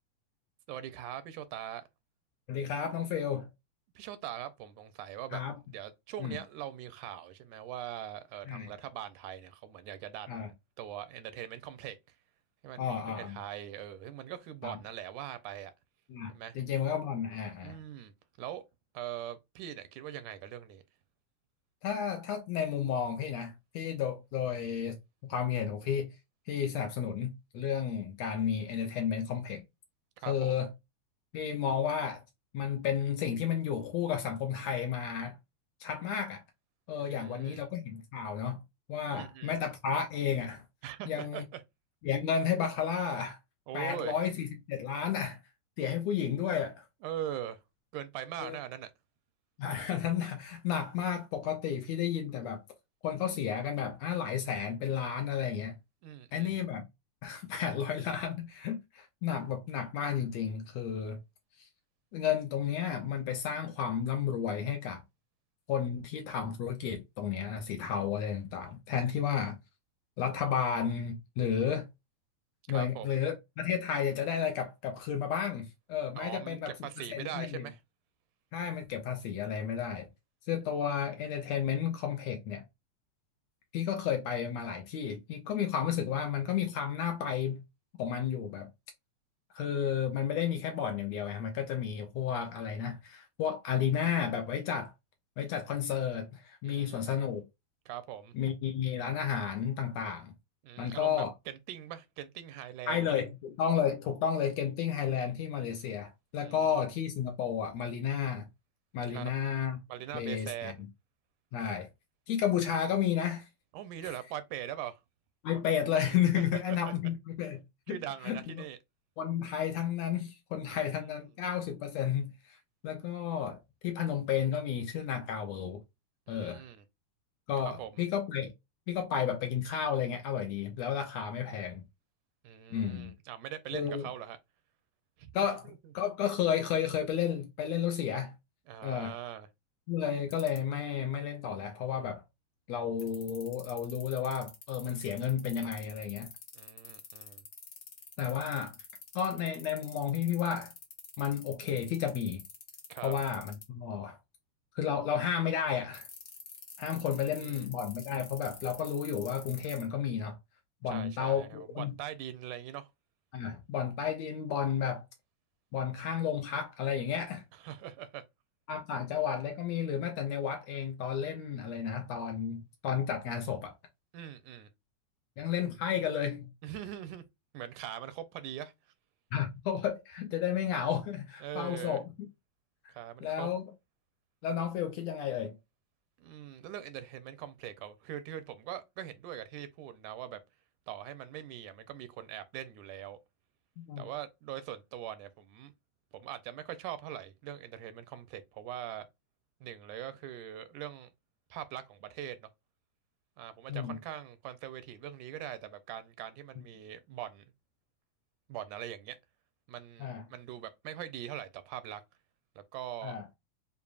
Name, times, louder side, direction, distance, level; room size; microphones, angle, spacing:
voice 1, 0.7-1.8 4.0-5.4 5.7-10.5 10.8-12.0 12.6-15.7 16.3-16.6 17.6-18.1 18.4-18.6 18.9-20.8 30.2-30.6 37.0-37.6 39.1-39.5 40.8-41.6 43.7-44.2 47.0-47.6 47.9-48.9 56.0-56.6 72.7-73.2 76.2-77.8 96.6-97.3 97.9-98.3 100.6-103.2 106.4-106.9 109.1-109.3 109.9-110.8 113.7-115.0 116.4-116.8 117.9-118.8 120.7-120.8 126.3-126.8 127.8-128.1 132.4-134.4 135.2-135.3 135.6-135.8 138.7-139.5 146.5-147.4 152.9-153.1 157.3-157.7 160.9-162.9 167.5-168.2 174.1-174.7 176.6-177.2 177.5-178.7 181.4-182.0 182.9-183.5 186.2-190.4 190.9-193.2 194.0-195.7 196.1-199.1 199.6-201.1 201.5-202.5 203.4-207.4 208.5-209.2 209.7-212.0 212.7-213.2, right 11 dB, 85° right, 2.1 m, -42 dB
voice 2, 2.5-3.5 5.3-5.6 6.2-6.3 8.5-8.7 10.3-10.5 12.8-13.4 14.6-14.8 16.1-17.8 21.8-25.0 25.2-26.1 26.5-29.6 30.3-30.7 31.3-32.2 32.5-35.4 35.8-36.4 36.9-38.6 38.9-40.6 41.0-41.4 42.0-43.4 43.7-45.4 45.8-46.8 48.4-48.6 49.6-52.6 53.0-55.8 56.3-56.8 57.2-61.2 61.6-61.7 62.1-65.0 65.7-69.6 70.2-71.9 72.7-76.7 77.1-77.7 78.5-80.1 80.5-82.6 83.7-87.6 88.0-88.7 89.5-94.9 95.4-97.4 98.3-100.3 100.8-101.3 102.9-108.5 108.9-109.8 110.1-110.7 111.5-111.9 112.3-113.5 115.4-118.0 118.2-118.6 119.2-122.6 122.8-125.8 126.3-126.6 127.5-128.5 128.9-131.8 132.7-133.1 133.7-134.1 135.3-135.7 135.9-138.3 138.8-139.2 139.9-142.2 142.7-146.3 148.2-148.7 149.1-150.7 151.2-152.4 153.0-154.2 154.7-156.1 156.8-160.4 160.8-162.0 163.3-165.0 165.7-167.4 168.7-173.7 175.4-176.5 179.3-182.0 182.8-182.9 183.2-183.7 184.4-185.6 193.8-194.1 203.7-204.0 210.0-210.2 213.0-213.2, left 8 dB, 75° left, 1.7 m, -32 dB
sound 1, 140.3-140.6 143.0-153.6 155.9-159.9, left 6 dB, 50° left, 1.5 m, -46 dB
6.7 x 2.5 x 2.4 m
omnidirectional pair, 3.5 m